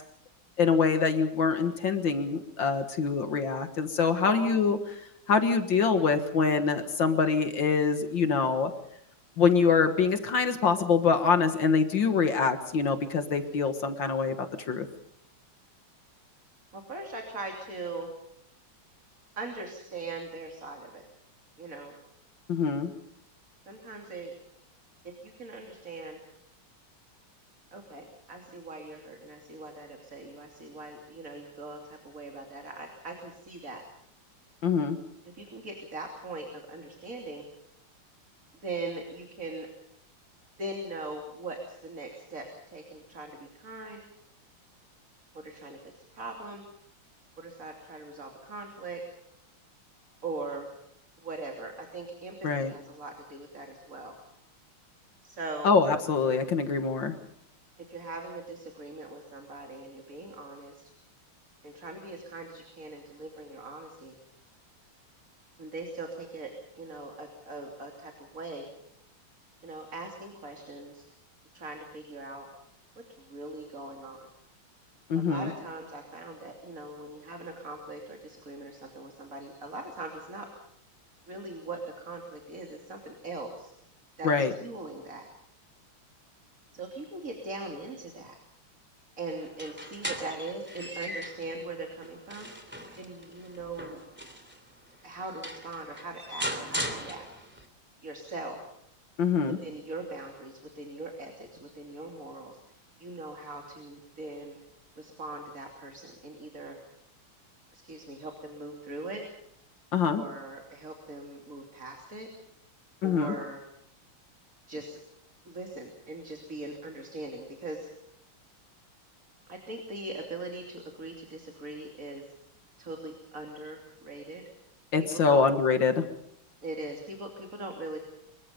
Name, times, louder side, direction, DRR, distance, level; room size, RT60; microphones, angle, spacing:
voice 1, 0.6-4.8 5.3-8.7 9.4-14.9 22.5-22.9 34.6-35.0 52.4-52.7 55.6-57.1 75.1-75.5 84.2-84.5 99.2-99.6 109.9-110.2 113.0-113.3 124.9-126.0, left 5 dB, 65° left, 8 dB, 2.2 m, -25 dB
voice 2, 4.2-4.7 16.7-18.1 19.4-21.1 21.6-21.9 23.7-24.3 25.0-26.2 27.7-33.8 35.3-37.4 38.6-39.7 40.6-44.0 45.3-46.6 47.4-49.0 50.2-50.7 51.2-54.1 55.2-55.7 57.9-60.9 61.6-64.2 65.6-66.5 66.8-68.7 69.6-71.1 71.5-72.5 73.2-74.3 75.1-80.5 81.3-83.7 84.2-85.3 86.7-88.4 89.2-92.5 93.0-94.0 95.0-97.3 98.0-98.7 99.6-102.6 103.0-104.6 105.0-106.8 107.7-109.2 110.1-112.3 113.0-113.6 114.7-115.0 115.4-117.9 119.5-122.2 122.8-124.4 125.0-125.4 126.6-128.0, right 2 dB, 40° right, 2 dB, 3.4 m, -40 dB
sound 1, 89.4-91.5 92.0-94.6 95.1-95.2 95.4-97.6, equal, 5° right, 2.8 m, -38 dB
25.5 x 23.0 x 5.2 m, 0.74 s
omnidirectional pair, 2.3 m